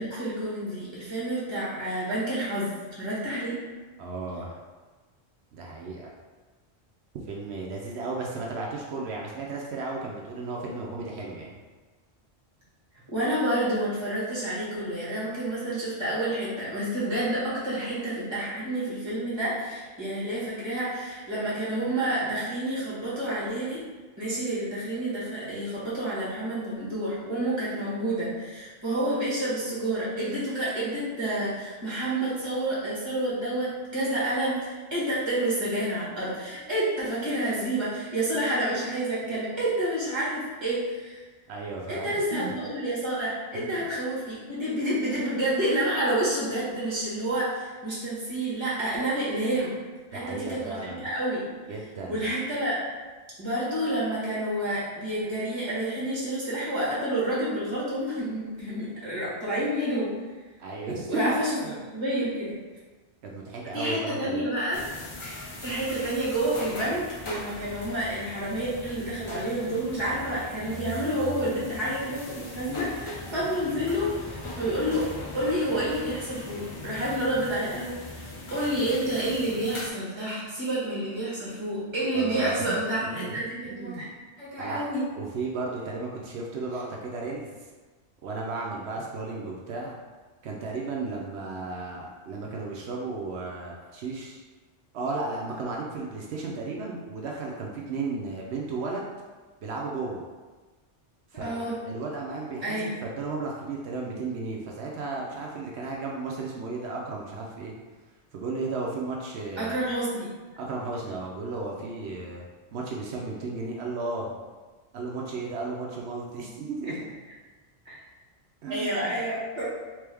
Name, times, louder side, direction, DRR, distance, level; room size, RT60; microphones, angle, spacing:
voice 1, 0.0-3.5 13.1-23.8 24.2-41.2 41.9-49.7 50.1-51.4 52.1-52.8 53.4-60.1 60.9-61.6 61.9-62.6 63.7-64.8 65.4-75.0 75.3-84.1 84.4-85.0 101.3-101.7 102.6-102.9 109.6-110.3 117.8-118.0 118.7-119.6, right 1 dB, 25° right, -8 dB, 1.3 m, -29 dB
voice 2, 4.0-4.6 5.5-6.1 7.3-11.5 41.5-42.5 43.5-43.8 50.1-51.0 51.7-52.3 60.6-61.3 61.6-61.7 63.2-64.5 82.1-82.8 83.1-83.3 83.6-84.1 84.6-84.9 85.2-87.5 88.2-89.9 90.4-94.4 94.9-99.1 99.6-100.2 101.3-107.7 108.3-109.7 110.6-112.5 112.7-114.3 114.9-117.0 118.6-119.2, right 3 dB, 75° right, -2 dB, 0.8 m, -34 dB
sound 1, 64.7-79.9, left 2 dB, 35° left, 0.6 m, -39 dB
3.4 x 3.3 x 3.3 m, 1.3 s
omnidirectional pair, 1.1 m